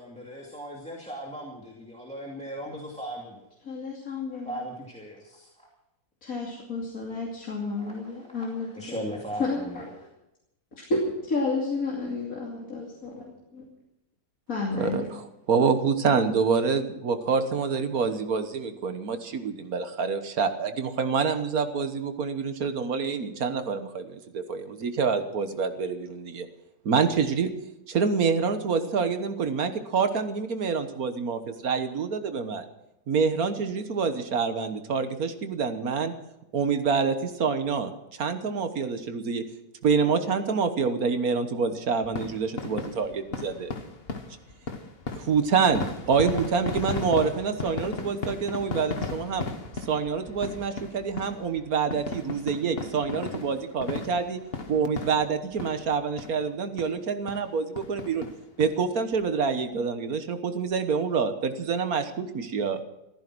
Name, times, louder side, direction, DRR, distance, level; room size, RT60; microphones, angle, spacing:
voice 1, 0.0-3.5 4.4-5.5 7.8-10.1, equal, 5° left, -1 dB, 2.3 m, -38 dB
voice 2, 3.7-4.6 6.2-9.0 9.4-10.0 10.8-13.2 13.5-13.6 14.5-15.0, left 3 dB, 55° left, -3 dB, 3.1 m, -31 dB
voice 3, 14.8-26.5 26.8-27.5 27.9-32.6 33.1-36.1 36.5-37.9 38.2-39.4 39.8-43.7 45.2-49.5 49.8-54.4 54.7-58.3 58.6-62.8, right 5 dB, 65° right, 8 dB, 1.7 m, -27 dB
sound 1, 42.0-55.9 56.2-56.4 56.8-56.9 57.3-57.4 57.8-58.7 59.1-59.2 59.4-59.5, left 4 dB, 40° left, 1.5 m, -35 dB
15.0 x 14.5 x 6.1 m, 0.88 s
omnidirectional pair, 1.7 m